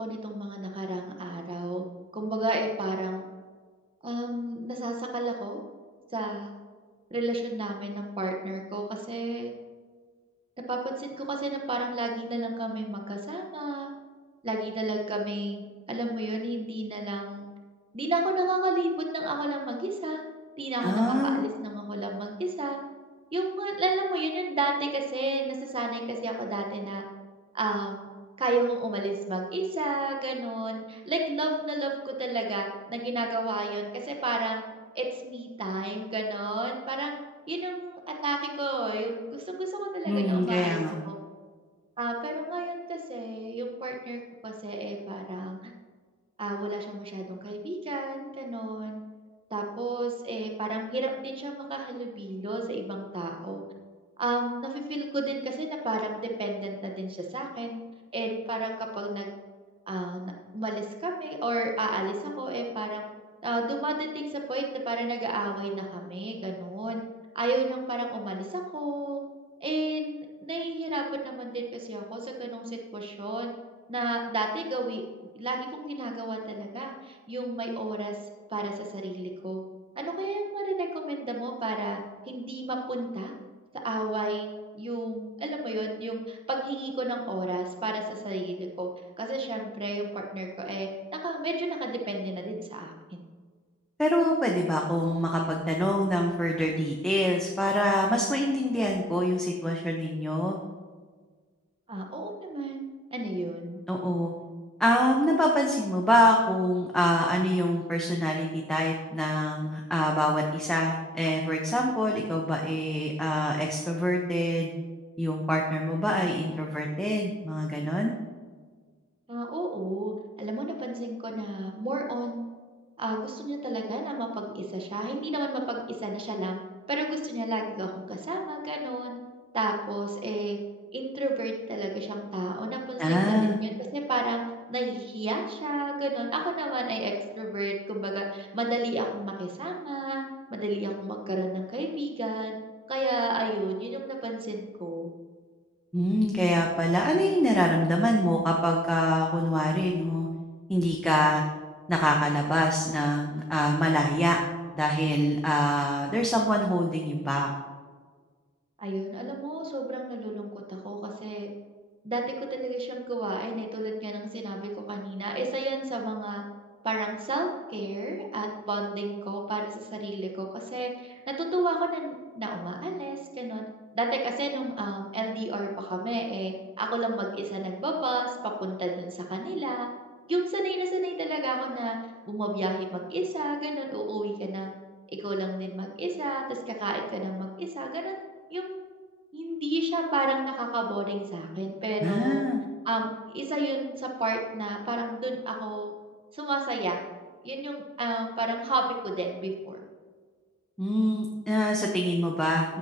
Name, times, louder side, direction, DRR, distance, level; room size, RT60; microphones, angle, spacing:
voice 1, 0.0-1.9 2.1-3.2 4.0-5.6 6.1-6.5 7.1-9.5 10.7-13.9 14.4-17.4 17.9-20.2 20.6-22.8 23.3-27.0 27.5-28.1 28.4-34.6 34.9-37.1 37.5-41.2 42.0-45.7 46.4-49.0 49.5-53.6 54.2-57.8 58.1-59.3 59.9-63.0 63.4-67.0 67.3-69.2 69.6-73.5 73.9-75.0 75.4-78.2 78.5-79.6 80.0-82.0 82.3-83.3 83.8-84.5 84.8-88.9 89.2-93.2 101.9-103.8 119.3-122.5 123.0-126.6 126.9-129.1 129.5-130.6 130.9-134.4 134.7-142.6 142.9-145.1 158.8-161.5 162.0-166.4 166.8-173.6 173.9-179.9 180.3-182.0 182.3-184.8 185.1-188.1 188.5-188.8 189.3-192.4 192.8-193.1 193.3-195.9 196.3-197.0 197.4-199.8, right 2 dB, 25° right, 2 dB, 1.1 m, -32 dB
voice 2, 20.8-21.4 40.1-40.9 94.0-100.6 103.9-104.3 104.8-114.7 115.2-118.1 133.0-133.6 145.9-150.3 150.7-151.4 151.9-154.4 154.7-157.5 192.0-192.6 200.8-202.8, equal, 5° left, -1 dB, 0.9 m, -25 dB
15.0 x 8.2 x 2.9 m, 1.5 s
head